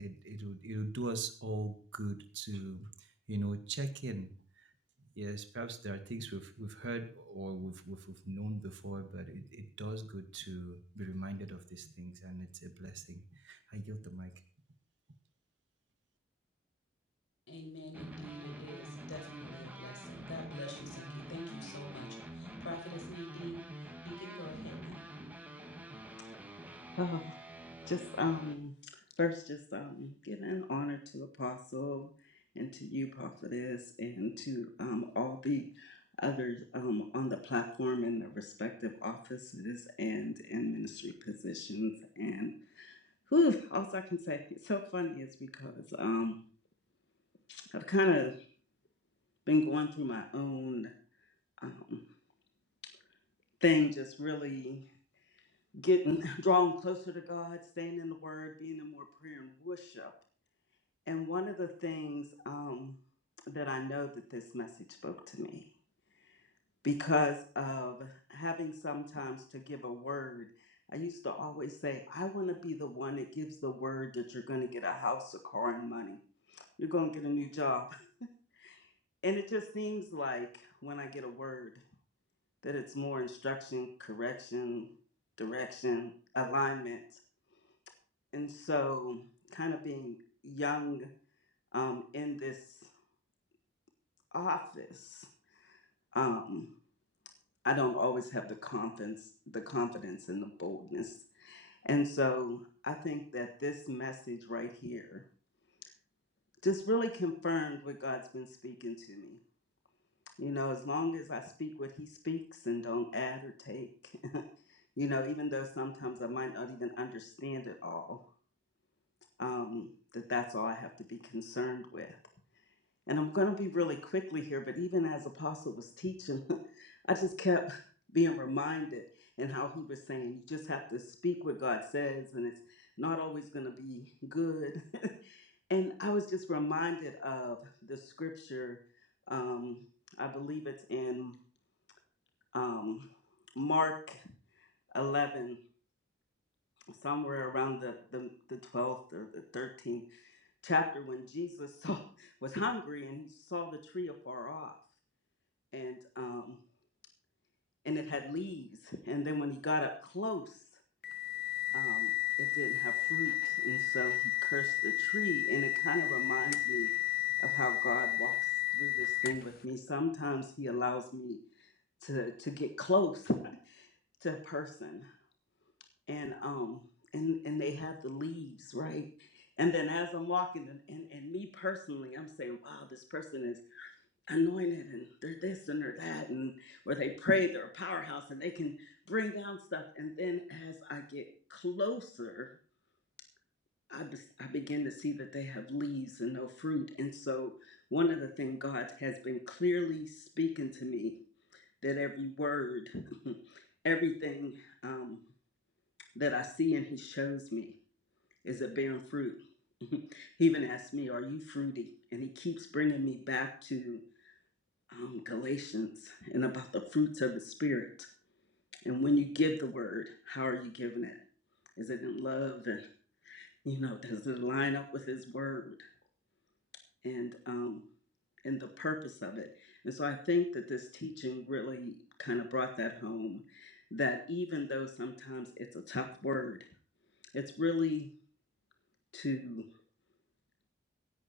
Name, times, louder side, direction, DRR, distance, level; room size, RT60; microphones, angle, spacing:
voice 1, 0.0-4.3 5.2-14.3, right 2 dB, 85° right, 9 dB, 2.1 m, -41 dB
voice 2, 17.5-25.1, left 1 dB, 90° left, 3 dB, 5.8 m, -46 dB
sound 1, 17.9-28.5, right 1 dB, 10° right, 1.8 m, -48 dB
voice 3, 26.9-27.4 27.9-28.7 29.2-32.1 32.5-43.0 43.3-46.4 47.5-48.4 49.5-50.9 51.6-52.0 53.6-54.8 55.7-60.1 61.1-62.9 63.5-64.7 65.0-65.6 66.8-70.5 70.9-76.2 76.5-77.9 78.6-78.8 79.2-81.7 82.6-84.9 85.4-87.0 88.3-89.2 89.5-90.2 90.4-91.1 91.7-92.6 94.3-95.3 95.6-95.8 96.1-96.7 97.6-105.2 106.6-109.4 110.4-113.9 114.3-114.4 115.0-118.2 119.4-119.9 120.1-122.1 123.1-127.8 128.1-137.6 137.8-138.8 139.3-139.8 140.2-141.3 142.5-143.1 143.5-144.2 144.9-145.6 146.9-150.3 150.6-154.7 155.7-156.6 157.8-160.6 161.7-162.1 162.4-166.9 167.4-171.7 172.0-173.9 174.2-175.1 176.1-176.8 177.1-183.9 184.3-191.2 191.5-192.5 193.9-201.1 201.5-205.2 206.1-207.7 208.4-209.3 209.8-214.3 214.9-218.1 218.8-221.2 221.8-222.9 223.2-225.9 227.0-227.8 228.4-236.6 237.3-238.1 239.1-239.6, left 2 dB, 70° left, 7 dB, 1.5 m, -35 dB
sound 2, 161.0-169.6, left 16 dB, 50° left, 0.9 m, -32 dB
17.0 x 11.0 x 4.4 m, 0.40 s
head